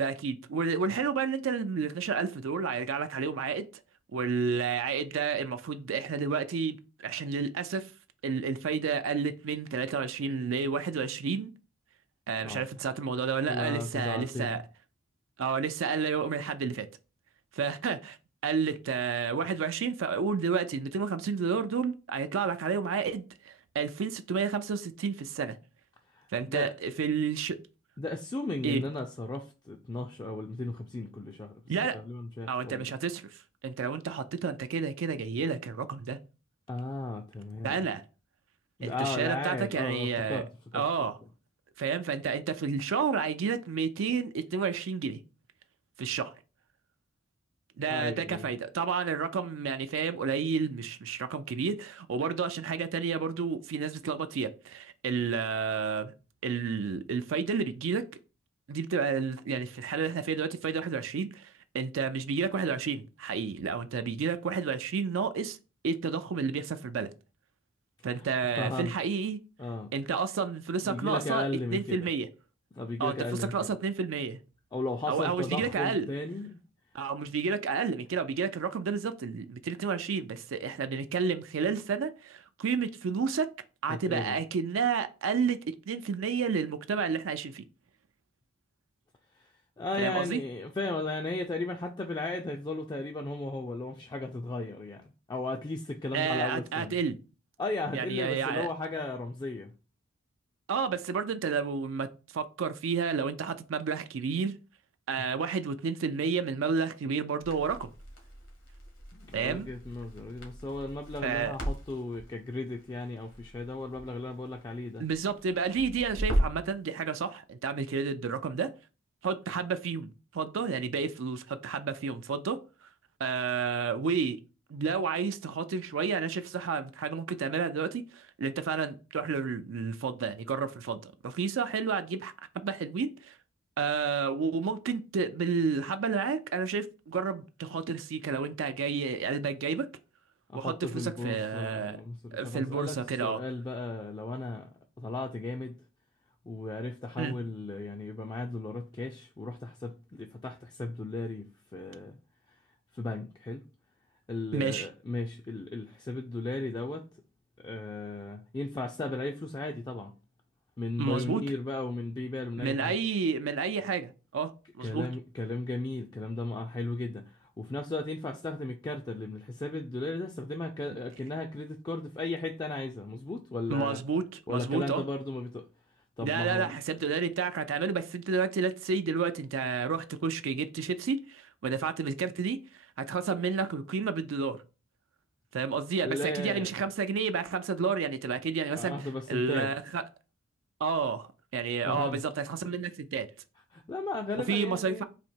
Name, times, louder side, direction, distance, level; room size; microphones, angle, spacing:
voice 1, 0.0-3.6 4.1-7.9 8.2-11.5 12.3-14.6 15.4-16.9 17.5-18.2 18.4-25.6 26.3-27.6 28.6-28.8 31.7-32.0 32.5-33.3 33.6-36.2 37.6-38.0 38.8-40.4 40.7-41.2 41.8-45.2 46.0-46.3 47.8-56.1 56.4-58.0 58.7-65.6 65.8-67.1 68.0-69.4 69.9-72.3 73.0-73.1 73.4-74.4 75.1-76.1 76.9-83.5 83.8-87.6 90.0-90.4 96.1-97.2 97.9-98.7 100.7-102.1 102.3-104.5 105.1-107.9 109.3-109.7 111.2-111.6 115.0-118.7 119.2-122.6 123.2-124.4 124.7-133.3 133.8-139.9 140.5-142.0 142.3-143.4 147.2-147.3 154.5-154.9 161.0-161.4 162.6-164.5 164.8-165.1 173.7-174.2 174.5-175.1 176.2-182.6 183.0-184.6 185.5-190.0 190.8-191.3 191.5-193.3 194.5-195.0, right 5 dB, 80° right, 0.4 m, -31 dB
voice 2, 13.5-14.6 26.1-26.7 28.0-31.6 31.9-32.9 36.7-37.8 38.8-40.5 40.7-40.8 47.9-48.5 68.1-68.3 68.6-68.9 69.6-69.9 70.8-72.1 72.7-73.7 74.7-76.6 83.9-84.4 89.4-89.5 89.8-97.0 97.6-99.7 109.1-115.1 140.5-143.0 143.2-144.7 145.0-145.8 146.4-152.2 152.9-153.6 154.3-157.0 157.6-160.1 160.8-162.9 164.8-174.0 174.5-175.7 176.2-176.7 186.0-186.7 188.7-189.7 191.9-192.2 193.7-195.0, left 2 dB, 20° left, 0.3 m, -36 dB
Crackle, 107.4-116.7, equal, 85° left, 1.6 m, -37 dB
4.2 x 2.8 x 4.4 m
head